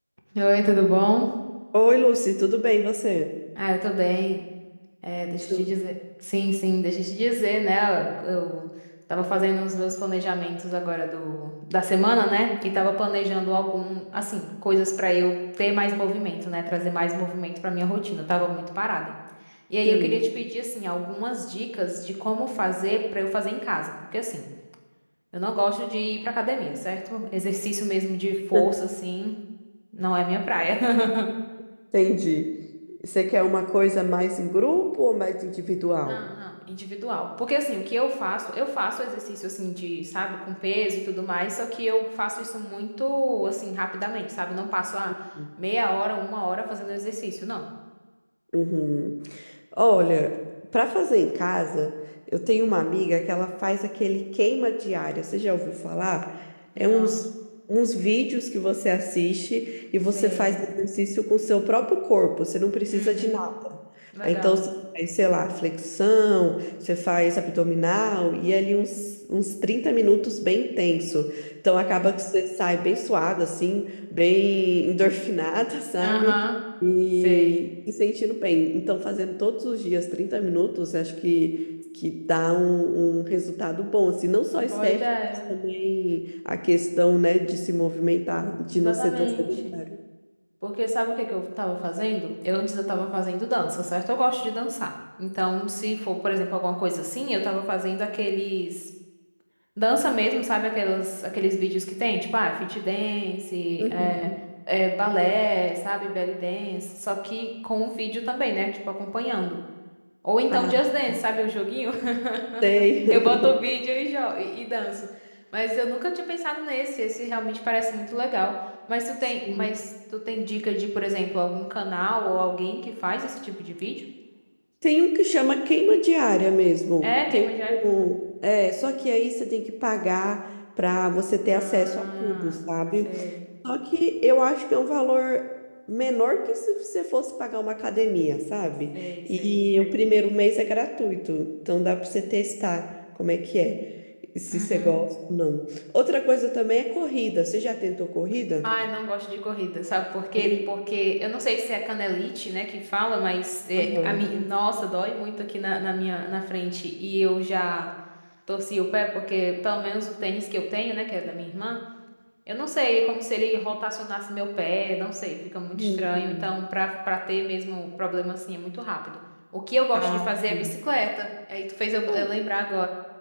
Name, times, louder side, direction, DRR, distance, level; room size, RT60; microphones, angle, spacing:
voice 1, 0.3-1.3 3.6-4.5 5.0-6.0 6.2-8.7 9.1-19.1 19.5-24.4 25.3-29.3 29.9-31.3 36.0-45.1 45.6-47.7 56.7-57.2 60.1-60.5 62.9-63.4 64.1-64.6 71.8-72.1 76.0-76.6 77.2-77.6 84.6-85.5 88.7-89.7 90.6-94.9 95.2-98.7 99.8-104.3 104.7-109.6 110.2-112.8 113.1-118.5 118.9-119.8 120.1-123.9 127.0-127.8 131.5-132.6 133.0-133.4 138.9-139.6 144.5-144.9 148.6-157.9 158.5-161.8 162.5-169.2 169.5-172.9, equal, 60° right, 4 dB, 1.5 m, -26 dB
voice 2, 1.7-3.3 5.5-5.7 19.9-20.2 28.5-28.7 31.9-32.5 32.9-36.2 45.4-45.5 48.5-50.4 50.7-51.9 52.3-56.3 56.8-57.2 57.7-64.6 64.9-69.0 69.3-76.4 76.8-81.6 82.0-85.0 85.5-90.0 103.8-104.4 110.5-110.7 112.6-113.5 119.5-119.7 124.8-130.4 130.8-133.4 133.6-135.4 135.9-142.8 143.2-143.8 144.3-148.7 150.4-150.6 153.8-154.2 165.8-166.5 169.9-170.7 172.1-172.3, equal, 60° left, 8 dB, 1.1 m, -23 dB
10.5 x 7.6 x 5.1 m, 1.3 s
figure-of-eight pair, 180°, 0 cm